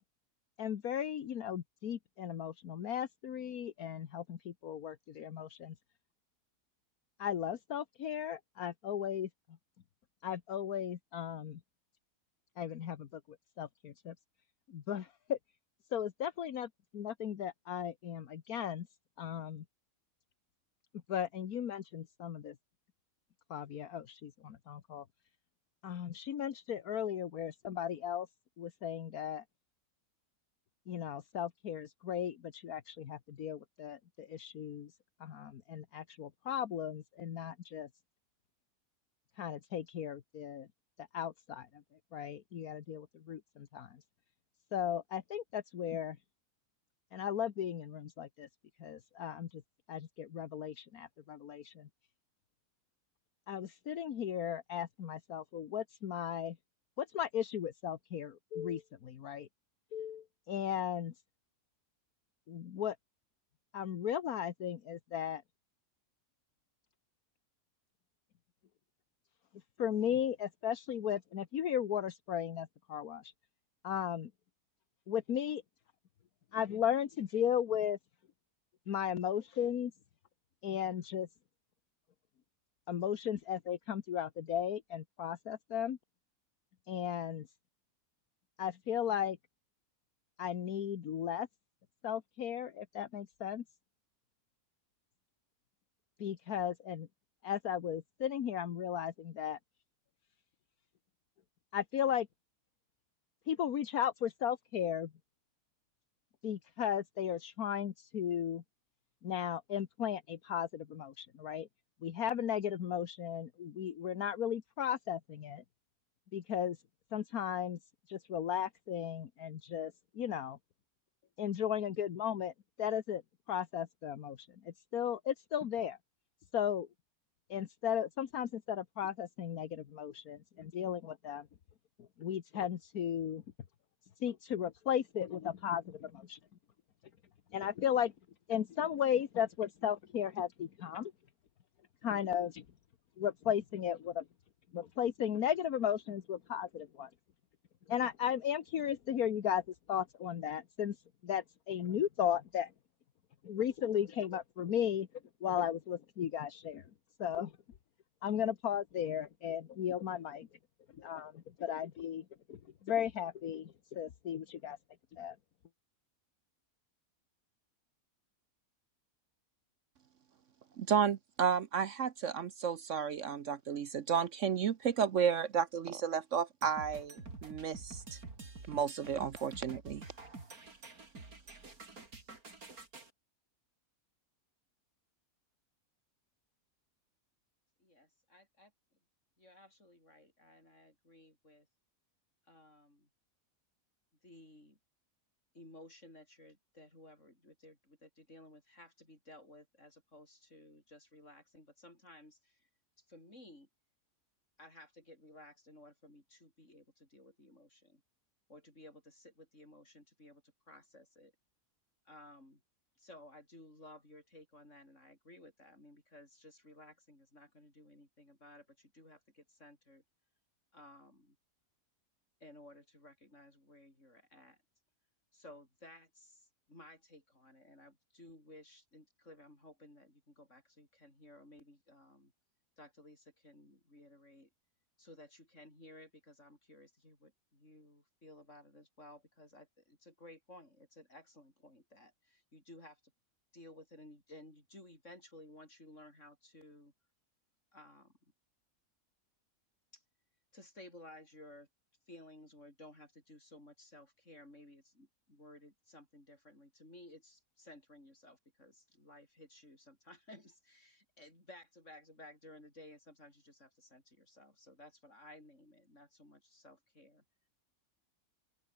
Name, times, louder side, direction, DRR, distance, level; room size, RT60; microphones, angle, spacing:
voice 1, 0.6-5.7 7.2-9.3 10.2-11.6 12.6-13.2 13.6-14.1 14.7-15.4 15.9-18.9 19.2-19.6 21.1-22.5 23.5-25.0 25.8-28.3 28.6-29.4 30.9-34.9 35.2-37.9 39.4-40.7 41.1-41.8 42.1-44.0 44.7-46.2 47.1-48.5 48.8-49.6 49.9-51.9 53.5-56.6 57.0-59.5 59.9-61.1 62.5-63.0 63.7-65.4 69.8-73.3 73.8-74.3 75.1-75.6 76.5-78.0 78.9-79.9 80.6-81.3 82.9-86.0 86.9-87.5 88.6-89.4 90.4-91.5 92.0-93.6 96.2-97.1 97.4-99.6 101.7-102.3 103.5-105.1 106.4-108.6 109.2-111.7 112.0-115.6 116.3-116.8 117.1-117.8 118.1-120.6 121.4-122.5 122.8-123.2 123.5-126.0 126.5-126.9 127.5-131.5 132.2-133.4 134.2-136.4 137.5-138.1 138.5-141.1 142.0-142.6 143.2-144.2 144.7-147.1 147.9-151.0 151.2-152.7 153.4-155.1 155.4-156.9 157.2-157.5 158.2-160.5 161.0-164.8 165.1-165.4, left 9 dB, 75° left, 1.6 m, -36 dB
voice 2, 170.8-178.2 178.7-180.0, right 7 dB, 60° right, 1.1 m, -32 dB
sound 1, 176.6-183.1, right 3 dB, 75° right, 4.5 m, -49 dB
voice 3, 187.8-188.7 189.4-191.7 192.5-193.1 194.2-194.8 195.5-202.7 203.0-203.7 204.6-208.0 208.5-211.3 212.1-212.6 213.0-220.0 220.7-221.4 222.4-224.6 225.3-232.3 232.8-234.5 235.0-243.0 243.5-246.9 247.7-248.1 249.9-250.0 250.5-251.7 252.1-267.2, left 1 dB, 50° left, 7.9 m, -57 dB
open air
omnidirectional pair, 1.6 m